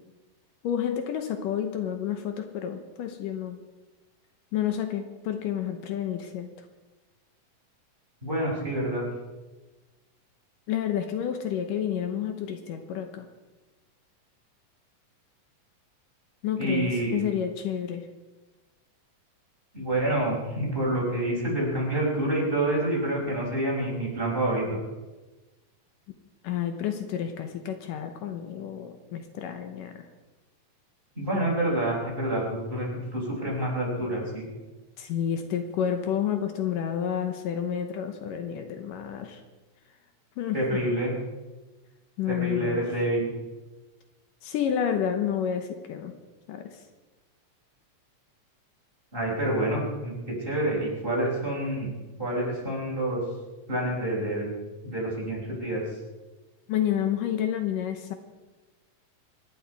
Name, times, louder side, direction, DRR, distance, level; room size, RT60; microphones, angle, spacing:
voice 1, 0.6-3.6 4.5-6.5 10.7-13.3 16.4-18.1 26.4-30.1 35.0-39.4 40.4-40.9 42.2-42.8 44.4-46.1 46.5-46.8 56.7-58.1, left 9 dB, 80° left, 7 dB, 2.6 m, -30 dB
voice 2, 8.2-9.0 16.6-17.2 19.7-24.8 31.2-34.5 40.5-41.1 42.2-43.3 49.1-51.9 52.2-53.2 53.7-54.5 54.8-55.8, right 1 dB, 15° right, -4 dB, 4.6 m, -27 dB
26.0 x 10.5 x 4.7 m, 1.2 s
omnidirectional pair, 3.9 m